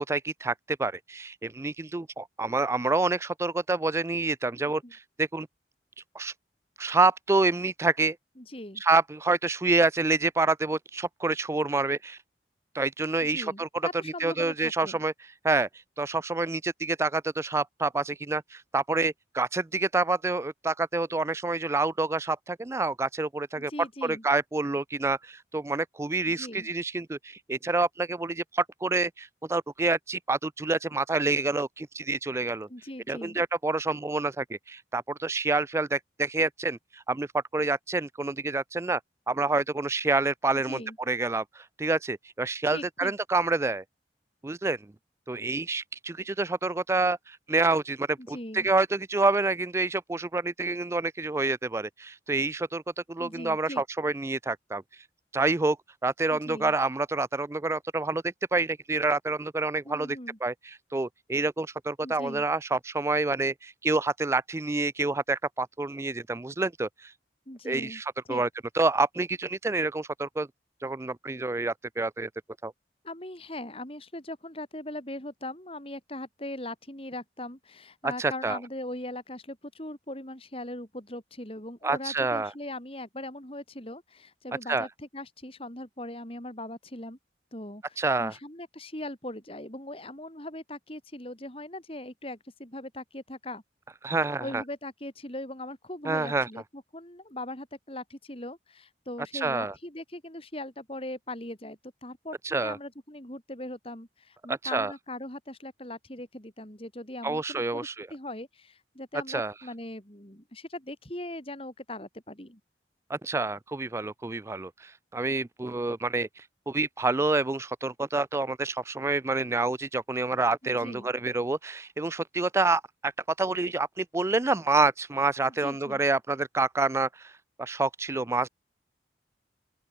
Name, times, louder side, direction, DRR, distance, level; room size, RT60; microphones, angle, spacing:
voice 1, 0.1-5.5 6.0-6.3 6.8-8.2 8.8-12.2 12.7-13.7 14.2-15.7 16.0-23.7 24.0-32.7 33.1-39.0 39.3-40.8 41.1-43.8 44.4-44.8 45.3-52.8 53.1-55.1 55.3-55.8 56.0-58.2 58.5-67.1 67.7-68.5 68.7-70.5 70.8-72.3 72.6-72.7 78.2-78.6 81.8-82.5 84.7-84.9 88.0-88.3 94.0-94.6 96.0-96.5 99.3-99.7 102.4-102.8 104.5-104.9 107.2-108.1 109.3-109.5 113.1-123.1 123.4-128.5, right 3 dB, 15° right, 0.4 m, -28 dB
voice 2, 8.4-8.8 13.2-15.0 23.6-24.2 26.3-26.7 32.7-33.4 40.7-41.0 42.7-43.1 48.2-48.7 53.2-53.8 56.3-56.7 59.8-60.4 62.0-62.4 67.5-68.0 68.3-68.4 73.0-87.2 87.5-93.6 94.1-112.6 120.6-121.1 125.5-126.0, left 1 dB, 30° left, 5.0 m, -40 dB
open air
head